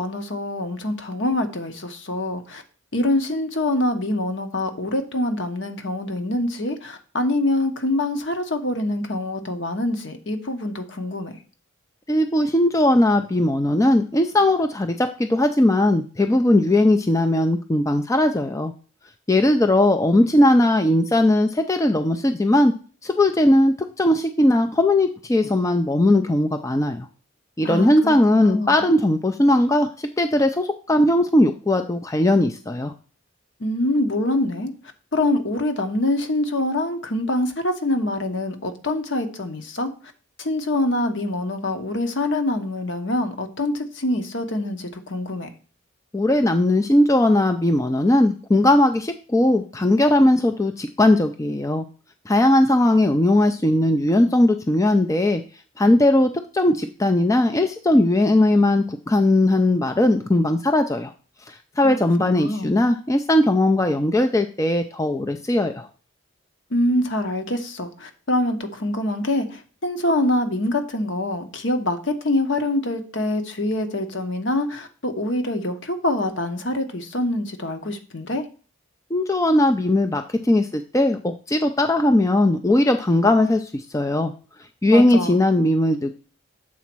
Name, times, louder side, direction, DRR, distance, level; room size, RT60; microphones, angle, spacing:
voice 1, 0.0-2.6 2.9-11.4 27.6-28.8 33.6-34.7 35.1-39.9 40.4-45.5 61.8-62.8 66.7-78.5 84.9-85.4, left 1 dB, 60° left, 6 dB, 1.0 m, -25 dB
voice 2, 12.1-18.7 19.3-22.7 23.0-27.1 27.6-32.9 46.1-51.8 52.3-55.4 55.8-61.1 61.5-65.9 79.1-84.3 84.8-86.2, left 1 dB, 15° left, 6 dB, 0.3 m, -19 dB
7.4 x 4.1 x 6.0 m, 0.38 s
head